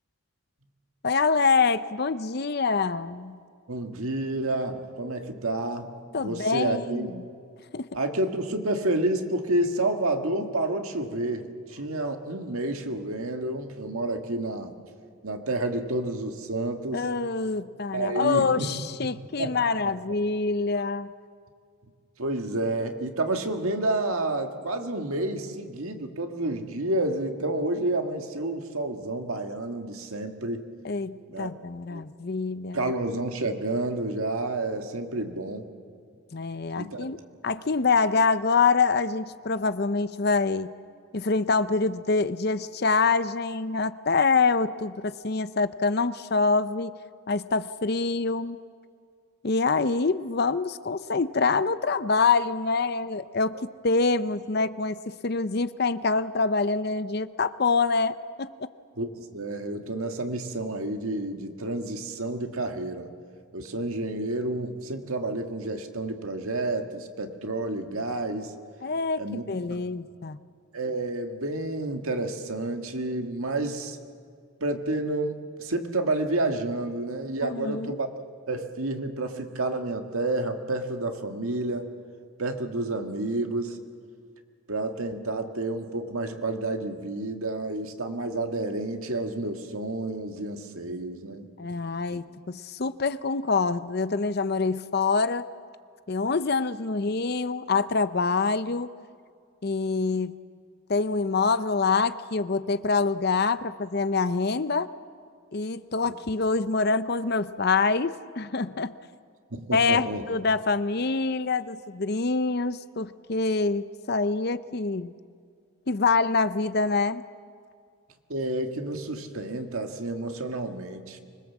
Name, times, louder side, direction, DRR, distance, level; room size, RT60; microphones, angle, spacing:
voice 1, 1.0-3.4 6.1-7.2 7.7-7.9 16.9-21.1 30.8-32.9 36.3-40.7 41.1-46.9 47.3-48.6 49.4-58.5 68.8-70.4 77.4-78.0 91.6-95.5 96.1-98.9 99.6-100.3 100.9-104.9 105.5-108.9 109.7-115.1 115.9-117.2, left 4 dB, 50° left, 14 dB, 0.6 m, -25 dB
voice 2, 3.7-5.9 6.2-7.1 7.9-14.7 15.2-17.0 17.9-18.7 19.4-19.5 22.2-30.6 31.3-31.5 31.9-32.0 32.7-35.7 36.8-37.1 59.0-63.1 63.5-68.5 69.2-69.4 69.7-69.8 70.7-74.0 74.6-81.9 82.4-83.8 84.7-91.5 92.1-92.2 106.0-106.1 109.5-110.2 118.3-121.2, right 2 dB, 85° right, 5 dB, 1.9 m, -30 dB
25.0 x 21.5 x 7.3 m, 2.1 s
head